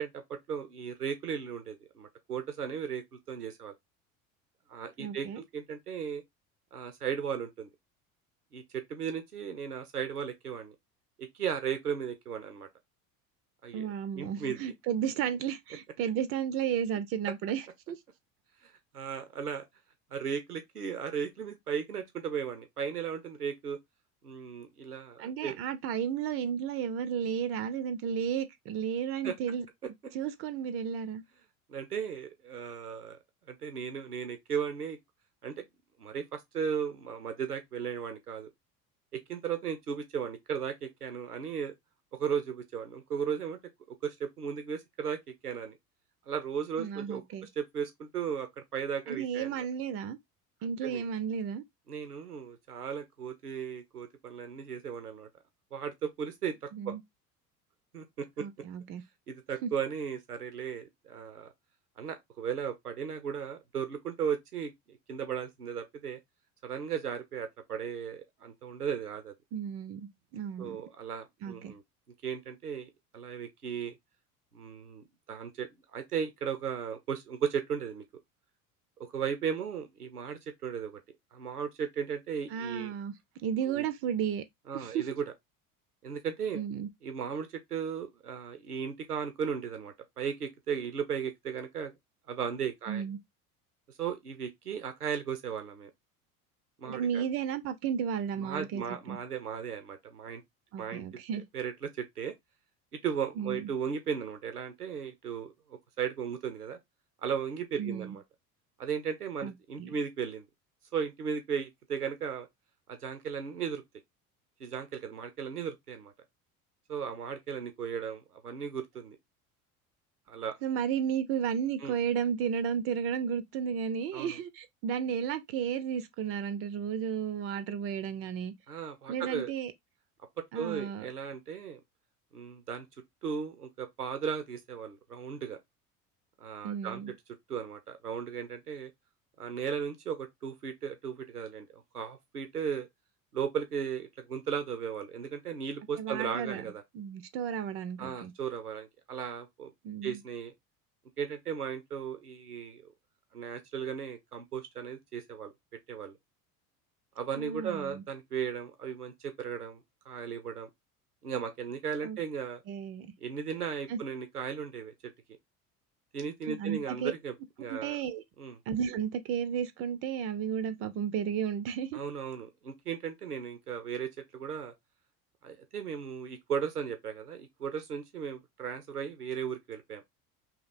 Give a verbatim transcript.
ఏంటంటే అప్పట్లో ఈ రేకుల ఇల్లు ఉండేది అన్నమాట. క్వార్టర్స్ అనేవి రేకులతోని చేసేవాళ్ళు. ఆహ్, ఈ ఓకే. రేకులకేంటంటే ఆహ్, సైడ్ వాల్ ఉంటుంది. ఈ చెట్టు మీద నుంచి నేను ఆ సైడ్ వాల్ ఎక్కేవాడిని. ఎక్కి ఆ రేకుల మీద ఎక్కేవాడినన్నమాట. అయ్యే వామ్మో! ఇంటి మీదకి. పెద్ద స్టంట్‌లే పెద్ద స్టంట్‌లే చేసారు చిన్నప్పుడే. ఆ! అలా ఆ రేకులెక్కి, ఆ రేకుల మీద పైకి నడుచుకుంటూ పోయేవాడిని. పైన ఎలా ఉంటుంది రేకు హ్మ్. ఇలా అంటే తే ఆ టైంలో ఇంట్లో ఎవరు లేరా? లేదంటే లే లేరు అని తెల్ చూసుకొని మీరెళ్లారా? అంటే ఆహ్, అంటే నేను నేనెక్కేవాడిని. అంటే మరీ ఫస్ట్ మ మధ్య దాకా వెళ్ళేవాడిని కాదు. ఎక్కిన తర్వాత నేను చూపించేవాడిని. ఇక్కడి దాకా ఎక్కాను అని ఒకరోజు చూపించేవాడిని. ఇంకొక రోజేమంటే ఒక స్టెప్ ముందుకు వేసి ఇక్కడి దాకా ఎక్కానని. అలా రోజు రోజు హ్మ్. కొంచెం ఆహా! ఓకే. ఒక్కొక్క స్టెప్ వేసుకుంటూ అక్కడ పైదాకా అంటే రీచ్ అయ్యానన్నమాట. ఏమనలేదా? అంటే ఇంట్లో నే ఏమనలేదా? నేను చాలా కోతి, కోతి పనులన్నీ చేసేవాడినన్నమాట. వాటితో పోలిస్తే ఇది తక్కువ. హ్మ్. ఓకే. ఓకే. ఇది తక్కువ అని సరేలే ఆహ్, అన్న ఒకవేళ పడినా కూడా దొర్లుకుంటూ వచ్చి కింద పడాల్సిందే తప్పితే సడెన్‌గా జారిపోయి అట్లా పడే అంత ఉండేది కాదది. హ్మ్. సో, అవును. అలా ఓకే. హ్మ్. ఇంకేంటంటే అలా ఎక్కి హ్మ్. తాను చెట్ అయితే ఇక్కడ ఒక కొస్ ఇంకో చెట్టుండేది మీకు. ఒకవైపేమో ఈ మామిడి చెట్టు ఉండేదొకటి. ఆ మామిడి చెట్టు ఏంటంటే ఆ! ఈ ఇది హ్మ్. గూడా ఫుడ్డీయే. ఆ! ఇది కూడా. ఎందుకంటే హ్మ్. ఈ మామిడి చెట్టు ఆహ్, ఈ ఇంటికి ఆనుకొని ఉండేదన్నమాట. పైకెక్కితే ఇల్లు పైకెక్కితే గనక అవి అందేయి కాయలు. హ్మ్. సో, ఇవి ఎక్కి ఆ కాయలు కోసేవాళ్ళం మేము. అంటే మామిడికాయలు. మీదేనా? పక్కింటి వాళ్ళదా మాది మామిడికాయ మా చెట్టు? మాదే మాదే అన్నమాట. మా ఇంటి మా ఓకే. ఇంటి ఓకే. పె పెరట్లో చెట్టే. ఇటు వ హ్మ్. ఇటు వంగిపోయిందన్నమాట. ఎలా అంటే ఇటు ఒక సైడ్‌కి వంగుతుంది గదా! అలా వంగి హ్మ్. పెరిగిందన్నమాట. అదేంటంటే మన ఓకే. ఇంటి మీదకి వెళ్ళింది. సో, ఇంటి మీదకి ఎక్కితే గనక ఆ జాంకాయలన్నీ దొరుకుతాయి. ఈ జాంకాయలు కాదు మామిడికాయలన్నీ దొరుకుతాయన్నమాట. సో, ఆ మామిడికాయలన్నీ కోయడం అవన్నీ గుర్తుంది. అలా. సో, మరి మీకు ఇవన్నీ హ్మ్. కోయడం, తినడం, తిరగడం గుర్తుంది గానీ, అవును. దాన్ని ఎలా కేర్ తీసుకున్నారు? అంటే రోజు వాటర్ పోయడం గానీ, ఆ! వాటర్ లేదంటే అప్పట్లో ఆహ్, ఎలా అంటే హ్మ్. దాని చుట్టూ ఒక పాదులాగా తీసేవాళ్ళు రౌండ్‌గా. ఆహ్, జామ హ్మ్. చెట్టు చుట్టూ అన్నమాట. రౌండ్‌గా ఏంటంటే ఆహ్, నేల నుంచి ఒక రెండు ఫీట్ రెండు ఫీట్ కాదులెండి. ఒక హాఫ్ ఫీట్ లోపలికి ఇట్లా గుంతలాగా తవ్వేవాళ్ళు. ఎందుకంటే నీళ్లు అంటే పోస్తే అందులో వాటర్ ఆగాలి గదా! హ్మ్. స్టోర్ అవ్వడానికి. ఆ! ఓకే. స్టోర్ అవ్వడానికి. అలా పొ హ్మ్. చేసినయి. ఇంకేంటంటే మా ఇంట్లో ఈ నేచురల్‌గానే కంపోస్ట్ అనేది చేసేవాళ్ళు. పెట్టేవాళ్ళు. అవన్నీ గూడా ఓహ్! దానికి వేయడం, అవి మంచిగా పెరగడం, కాయలివ్వడం. ఇంగ మాకెన్ని కాయలంటే ఇంగ ఓకే. ఎన్ని తిన్నా అయిపోనన్ని కాయలుండేవి చెట్టుకి. తిని, తిని, తిని ఇంగ అంత కేర్ అందరికి ఇంగ తీసుకుంటే హ్మ్. అదే అంత కేర్ తీసుకుంటే అవి గూడా పాపం పెరిగి ఉంటాయి. అవునవును. ఇంకేంటంటే నేను ఇంకా వేరే చెట్లు గూడా అయితే మేము ఈ క్వార్టర్స్ అని జెప్పా గదా! ఈ క్వార్టర్స్ నుంచి మేము ట్రాన్స్‌ఫర్ అయ్యి వేరే ఊరికి వెళ్ళిపోయాం.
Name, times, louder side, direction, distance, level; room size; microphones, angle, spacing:
voice 1, 0.0-3.7 4.7-5.3 5.5-6.2 6.7-7.7 8.5-10.7 11.2-12.7 13.6-13.9 14.2-14.6 18.6-19.6 20.1-23.8 24.2-25.6 29.2-29.3 31.7-33.2 33.5-35.0 35.4-35.6 36.0-38.5 39.1-41.7 42.1-43.6 43.9-45.7 46.3-47.2 47.6-49.6 50.8-51.0 51.9-55.3 55.7-56.9 57.9-58.3 59.3-61.5 62.0-66.2 66.6-69.3 70.6-71.8 72.2-73.9 74.5-78.0 79.0-81.0 81.3-82.9 83.7-83.9 84.7-85.2 86.0-86.6 87.0-91.9 92.3-93.0 94.0-95.9 96.8-97.2 98.4-100.4 100.8-101.0 101.5-102.3 103.0-106.8 107.2-108.2 108.8-110.5 110.9-112.5 112.9-113.8 114.6-116.1 116.9-119.2 120.3-120.6 121.8-122.0 124.1-124.4 128.7-129.5 130.4-131.8 132.3-132.9 133.2-135.6 136.4-137.0 137.5-138.9 139.4-142.9 143.3-146.8 148.0-149.7 150.0-150.5 151.2-152.9 153.3-155.5 155.9-156.2 157.2-160.7 161.2-162.6 163.2-164.9 166.1-168.0 168.4-168.6 171.9-174.7 175.4-180.0, right 7 dB, 85° right, 0.7 m, -36 dB
voice 2, 5.0-5.4 13.7-18.0 25.2-29.7 30.1-31.2 46.8-47.5 49.1-50.2 50.6-51.6 56.7-57.0 58.4-59.0 59.6-59.7 69.5-70.8 71.4-71.7 82.5-83.1 83.4-84.4 84.7-85.1 86.5-86.9 92.9-93.2 96.8-99.2 100.7-101.4 103.4-103.7 107.8-108.2 109.4-109.9 120.6-128.5 129.1-129.7 130.5-131.1 136.6-137.1 146.0-146.6 146.9-148.3 149.8-150.2 157.3-158.0 162.0-162.2 162.7-163.1 163.9-164.0 166.5-167.1 167.7-168.2 168.7-172.0, right 8 dB, 35° right, 0.4 m, -33 dB
2.9 x 2.9 x 3.9 m
figure-of-eight pair, 70°, 45 cm